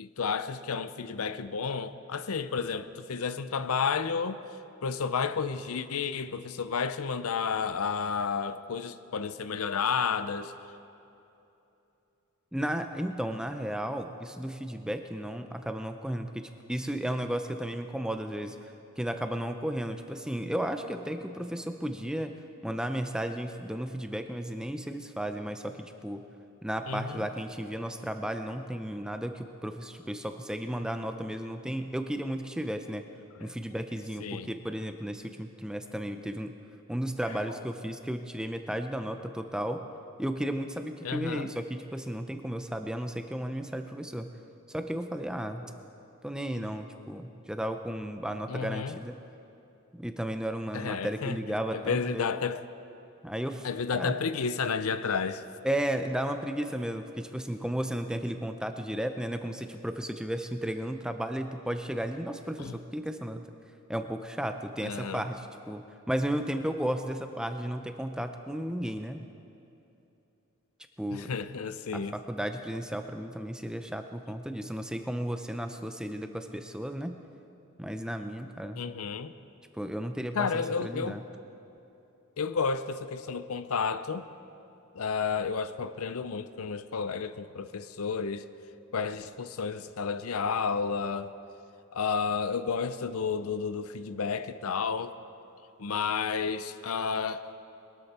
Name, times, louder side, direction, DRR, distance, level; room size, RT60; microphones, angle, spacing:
voice 1, 0.0-4.4 4.8-10.5 26.9-27.2 33.5-33.6 34.2-34.5 37.3-37.6 41.0-41.5 48.5-49.0 50.7-51.4 51.7-52.6 53.6-55.4 62.6-62.7 64.8-65.2 71.1-72.1 78.8-79.3 80.3-81.2 82.4-84.3 84.9-88.4 88.9-91.3 91.9-95.1 95.8-97.5, left 5 dB, 75° left, 12 dB, 0.6 m, -31 dB
voice 2, 12.5-22.3 22.6-26.2 26.6-33.0 33.4-36.5 36.9-39.8 40.2-44.3 44.7-45.7 46.2-49.1 49.9-52.4 53.2-53.7 53.9-54.1 55.6-63.5 63.9-69.2 71.0-71.3 71.9-77.2 77.8-78.8 79.8-81.2, right 1 dB, 5° right, 7 dB, 0.5 m, -34 dB
21.5 x 13.0 x 4.3 m, 2.9 s
head